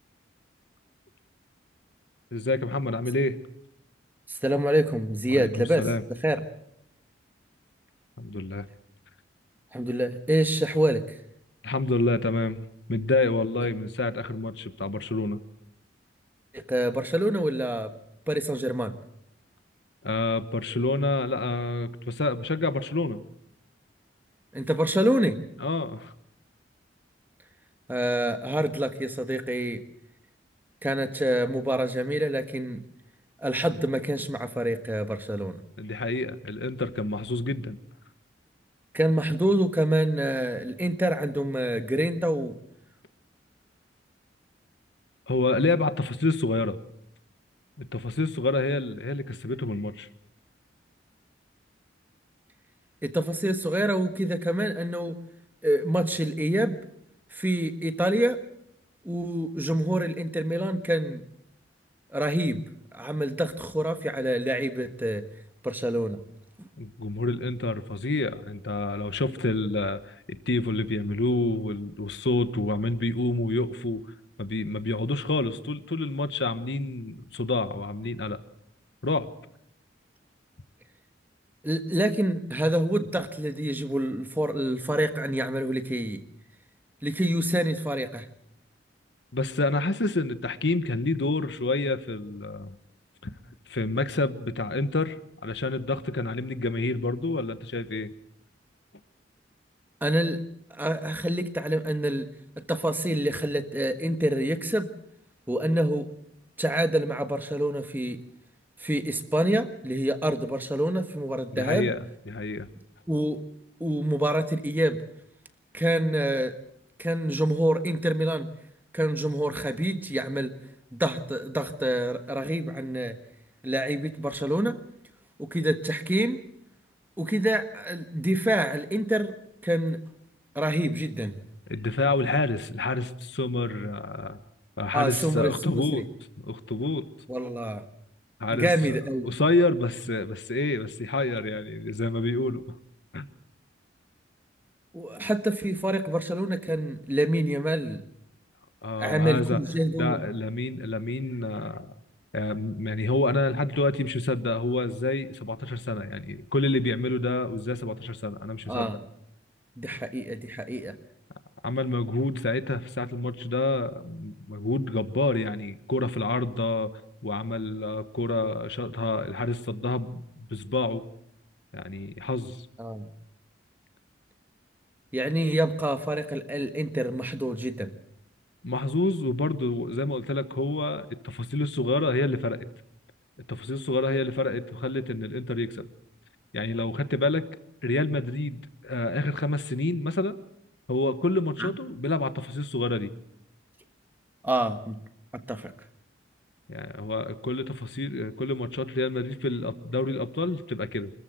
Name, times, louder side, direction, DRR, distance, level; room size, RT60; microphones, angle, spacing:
voice 1, 2.3-3.4 5.3-6.0 8.2-8.7 11.6-12.6 12.9-15.4 20.0-23.2 25.6-26.1 35.8-37.8 45.3-46.8 47.8-50.1 66.8-74.0 74.4-78.4 79.0-79.3 89.3-92.8 93.2-93.3 93.7-98.1 111.5-112.0 112.3-112.7 131.7-134.4 134.8-136.0 136.4-137.1 138.4-138.7 139.2-142.6 143.1-143.3 148.8-149.6 150.0-151.9 152.3-159.0 161.6-166.9 167.2-171.0 171.7-172.6 178.6-182.6 183.5-185.9 186.5-187.4 187.8-190.4 190.9-193.1 196.7-201.1, left 2 dB, 65° left, 13 dB, 1.1 m, -28 dB
voice 2, 4.3-5.9 6.2-6.4 9.7-11.2 16.5-17.9 18.3-18.9 24.5-25.4 27.9-29.8 30.8-32.8 33.4-35.6 38.9-42.5 53.0-55.2 55.6-56.8 57.3-58.4 59.0-61.2 62.1-62.7 62.9-65.2 65.6-66.2 81.6-86.2 87.0-88.3 100.0-100.4 100.8-102.3 102.7-104.9 105.5-106.1 106.6-108.2 108.8-111.9 113.1-113.5 113.8-115.0 115.7-116.6 117.0-118.5 118.9-120.5 120.9-123.2 123.6-124.8 125.4-126.4 127.2-129.3 129.6-130.0 130.5-131.4 134.9-136.0 137.3-137.8 138.5-139.3 144.9-148.0 149.0-150.2 158.7-159.0 159.8-160.9 172.8-173.1 175.1-177.9 191.6-191.7 194.4-195.0 195.3-195.7, right 1 dB, 10° right, 9 dB, 1.3 m, -26 dB
25.5 x 14.5 x 8.0 m, 0.75 s
head